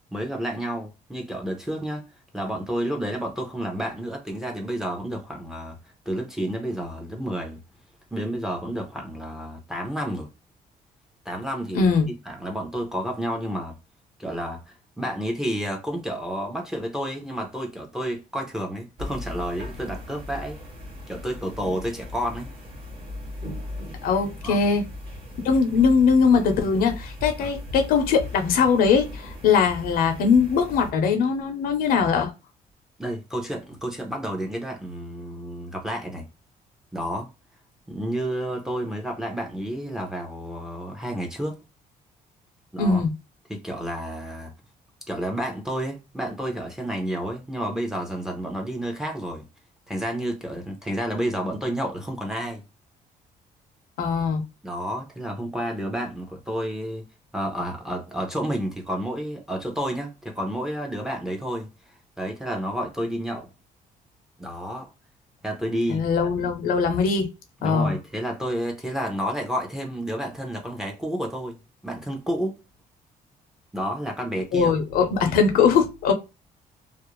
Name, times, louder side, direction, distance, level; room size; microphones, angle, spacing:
voice 1, 0.1-2.1 2.3-5.8 6.1-7.6 8.1-10.3 11.3-11.9 12.3-13.8 14.2-20.6 21.1-22.5 24.4-24.6 25.7-25.8 27.4-27.5 33.0-36.3 36.9-37.3 37.9-41.6 42.7-43.1 43.5-44.5 45.1-49.4 49.9-52.6 54.6-57.0 57.3-61.7 62.2-63.5 64.4-64.9 65.4-66.1 67.6-72.5 73.7-74.7, equal, 5° right, 0.6 m, -30 dB
voice 2, 11.7-12.1 24.0-24.8 25.4-32.3 42.8-43.1 54.0-54.4 65.9-67.3 67.6-67.9 74.5-76.1, left 5 dB, 85° left, 0.7 m, -21 dB
sound 1, 19.0-30.9, left 1 dB, 35° right, 1.2 m, -38 dB
2.4 x 2.0 x 3.0 m
cardioid pair, 165°, 15 cm